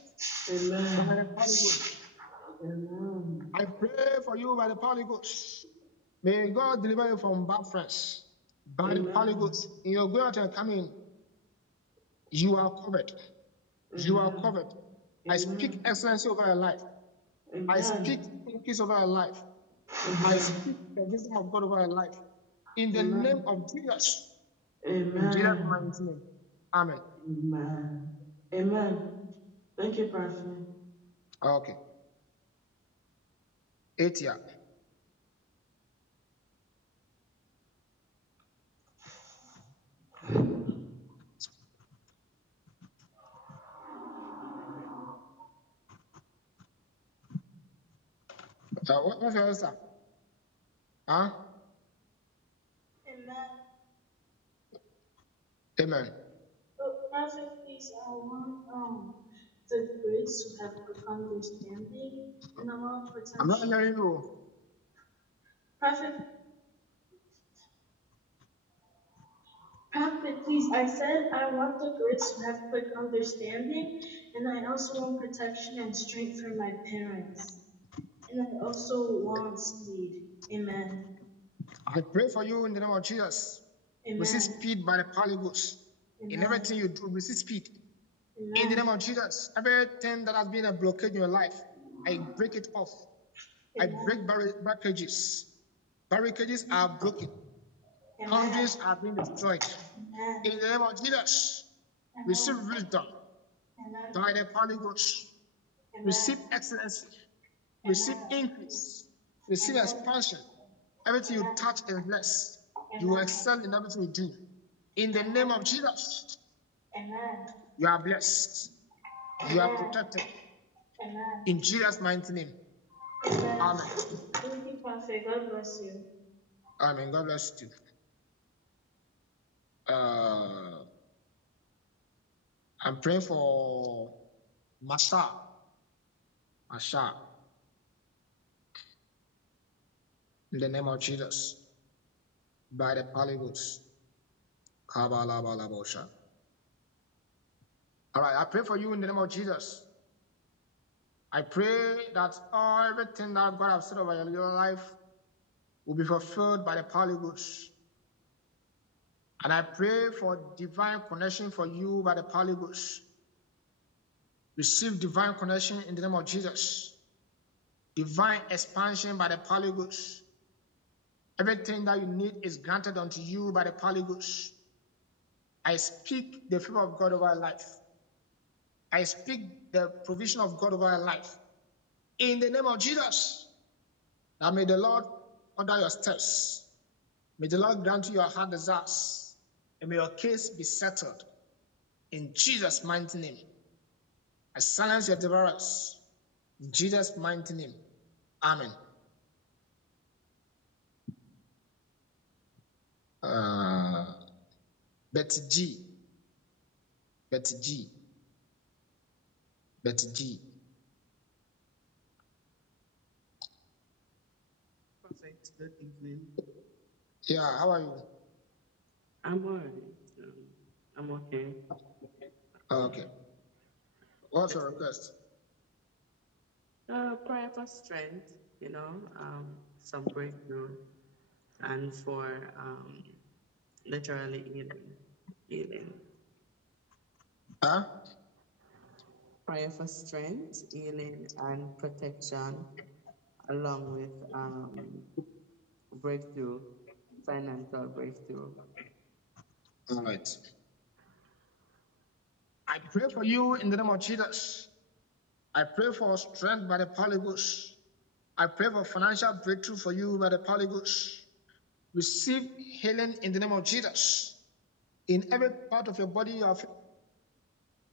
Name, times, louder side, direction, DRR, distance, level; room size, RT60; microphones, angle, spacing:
voice 1, 0.2-1.9 2.2-3.5 8.8-9.5 13.9-14.5 15.2-15.8 17.5-18.1 19.9-20.6 22.7-23.4 24.8-25.9 27.2-28.1 28.5-29.0 29.8-30.6 39.0-39.6 40.1-40.5 43.1-45.5 53.0-53.6 56.8-59.1 59.3-59.4 59.7-62.2 62.6-63.6 65.8-66.1 69.5-77.5 78.3-80.1 80.5-81.0 84.0-84.6 86.2-86.7 88.4-88.8 91.9-92.4 93.3-93.4 93.7-94.1 96.4-96.8 98.0-98.7 99.2-99.3 99.9-100.5 102.1-102.5 103.8-104.2 105.9-106.3 107.8-108.3 109.6-110.0 111.3-111.5 112.7-113.4 115.1-115.5 116.9-117.5 119.0-120.2 121.0-121.5 122.9-124.0 124.3-126.0 126.6-126.8, right 1 dB, 15° right, 1 dB, 4.6 m, -34 dB
voice 2, 1.0-1.7 3.5-5.6 6.2-8.2 8.7-10.9 12.3-13.3 14.0-14.7 15.3-16.8 17.7-18.2 18.5-19.3 20.2-22.1 22.8-24.2 25.2-26.2 26.7-27.0 31.4-31.8 34.0-34.4 47.3-47.4 48.3-49.7 51.1-51.4 55.8-56.1 62.6-62.7 63.4-64.2 77.9-78.0 81.7-83.6 84.2-85.7 86.3-87.6 88.5-91.6 92.0-92.9 93.8-95.4 96.1-97.3 98.3-99.6 100.4-101.6 102.3-103.1 104.1-105.2 106.0-107.1 107.8-109.0 109.5-110.4 111.0-112.6 113.0-114.4 115.0-116.2 117.8-118.7 119.4-120.2 121.5-122.5 123.6-123.9 126.8-127.7 129.9-130.9 132.8-134.1 134.8-135.4 136.7-137.2 138.7-138.8 140.5-141.5 142.7-143.8 144.9-146.1 148.1-149.8 151.3-154.9 155.9-157.7 159.4-163.0 164.6-166.9 168.0-170.2 171.4-174.5 175.6-177.6 178.9-181.3 182.2-183.4 184.4-185.0 185.6-186.6 187.4-189.3 189.8-191.2 192.1-193.4 194.5-195.9 196.6-197.7 198.4-198.7 203.2-204.2 205.1-205.8 207.3-207.9 209.8-210.4 217.2-218.0 222.2-222.3 222.7-223.1 224.3-225.0 237.6-237.9 247.1-247.2 249.9-250.4 252.7-254.7 255.5-257.7 258.4-261.2 261.9-264.3 265.1-266.7, left 4 dB, 85° left, 13 dB, 0.9 m, -29 dB
voice 3, 215.0-216.3 219.2-220.5 220.9-221.6 222.7-223.0 224.5-224.8 226.9-228.2 228.6-229.6 229.9-230.8 231.6-233.2 233.8-235.0 235.5-236.0 238.7-242.6 243.4-245.1 245.9-246.6 247.3-248.6 251.1-251.2, right 3 dB, 90° right, 10 dB, 1.2 m, -39 dB
27.5 x 18.5 x 8.1 m, 1.0 s
head